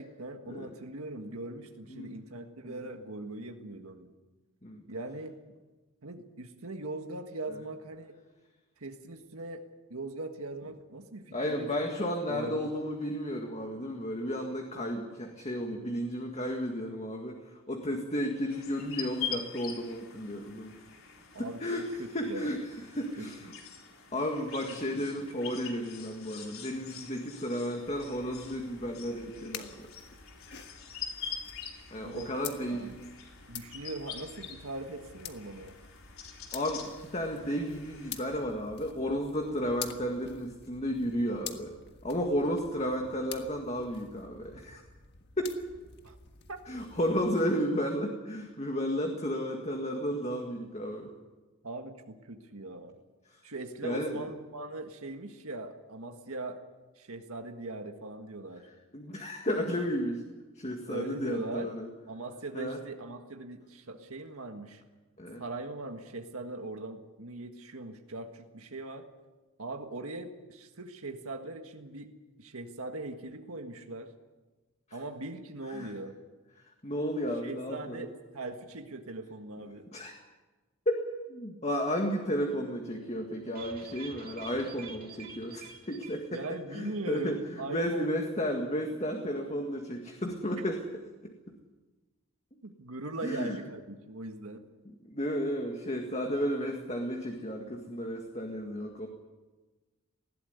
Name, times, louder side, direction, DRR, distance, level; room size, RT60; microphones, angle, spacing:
voice 1, 0.0-4.1 4.9-5.3 6.0-8.1 8.8-9.6 9.9-11.7 12.3-12.7 21.3-22.6 23.0-23.3 24.7-25.3 32.0-32.3 32.7-33.0 33.5-35.8 46.0-46.2 46.5-46.6 51.6-52.9 53.4-56.6 57.0-58.7 60.9-61.7 62.1-64.8 65.4-69.0 69.6-74.1 74.9-76.1 77.4-79.9 86.3-88.1 92.6-94.6, right 2 dB, 80° right, 5 dB, 1.6 m, -40 dB
voice 2, 11.3-17.4 17.7-20.7 21.4-21.8 22.1-23.5 24.1-29.9 31.9-32.9 36.5-41.7 42.0-44.8 45.4-45.6 46.7-51.1 53.8-54.2 58.9-60.2 60.6-61.8 62.5-62.8 65.2-65.4 75.7-75.9 76.8-78.1 79.9-80.2 80.8-81.0 81.3-86.4 86.7-90.8 91.2-91.3 93.2-93.6 95.0-99.1, equal, 30° left, 3 dB, 1.9 m, -33 dB
sound 1, 18.5-38.4, left 7 dB, 70° left, 3.9 m, -45 dB
sound 2, 27.9-47.3, left 8 dB, 50° left, 1.5 m, -48 dB
sound 3, 83.6-87.0 87.3-87.4 87.7-87.8, right 5 dB, 40° right, 2.7 m, -48 dB
20.0 x 16.0 x 9.5 m, 1.2 s
head